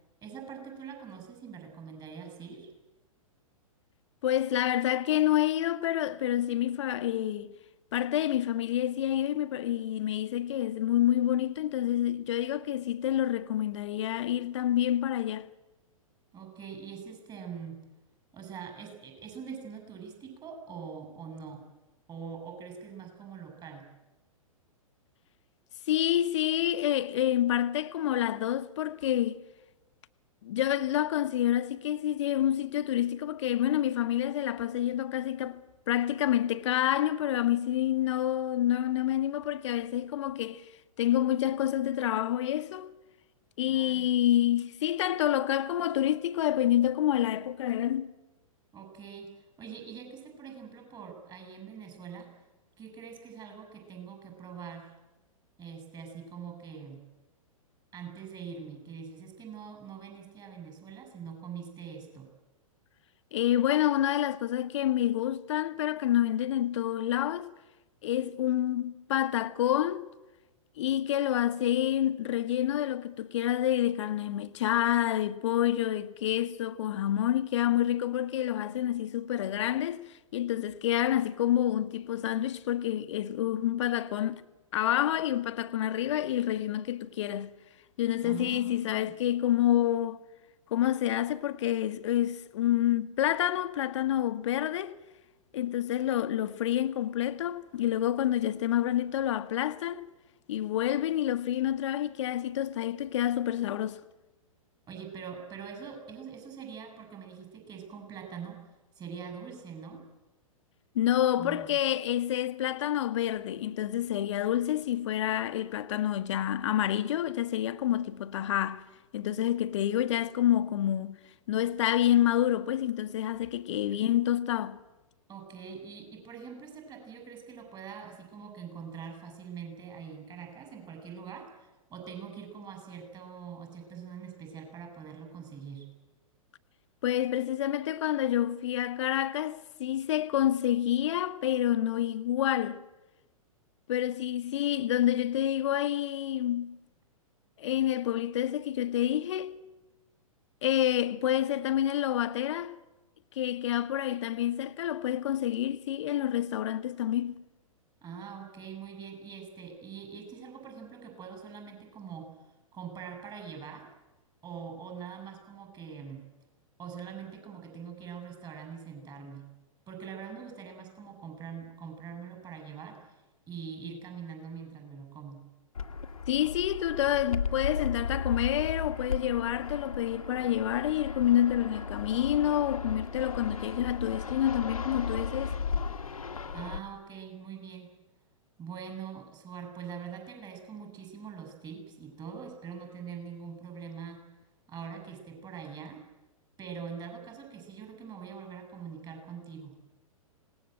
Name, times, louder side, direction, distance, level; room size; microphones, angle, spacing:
voice 1, 0.2-2.7 16.3-17.8 18.3-21.7 22.1-23.9 43.7-44.1 48.7-52.3 52.8-54.9 55.6-57.0 57.9-62.3 88.2-89.1 104.9-108.6 109.0-110.0 111.4-111.7 123.9-124.0 125.3-135.9 158.0-162.3 162.7-163.9 164.4-166.2 166.8-169.4 169.9-173.2 173.5-175.4 186.5-187.9 188.6-194.2 194.7-196.0 196.6-199.8, right 7 dB, 25° right, 7.3 m, -43 dB
voice 2, 4.2-7.5 7.9-15.5 25.9-29.4 30.4-35.6 35.9-40.7 41.0-42.9 43.6-48.1 63.3-67.5 68.0-70.0 70.8-84.4 84.7-87.5 88.0-90.2 90.7-95.0 95.5-100.1 100.5-104.0 110.9-118.8 119.1-121.2 121.5-124.8 137.0-142.8 143.9-146.8 147.6-149.6 150.6-152.8 153.3-157.4 176.3-185.6, left 12 dB, 55° left, 1.3 m, -28 dB
Fixed-wing aircraft airplane, 175.8-186.8, left 5 dB, 80° left, 1.5 m, -35 dB
26.5 x 19.5 x 8.0 m
figure-of-eight pair, 110°, 18 cm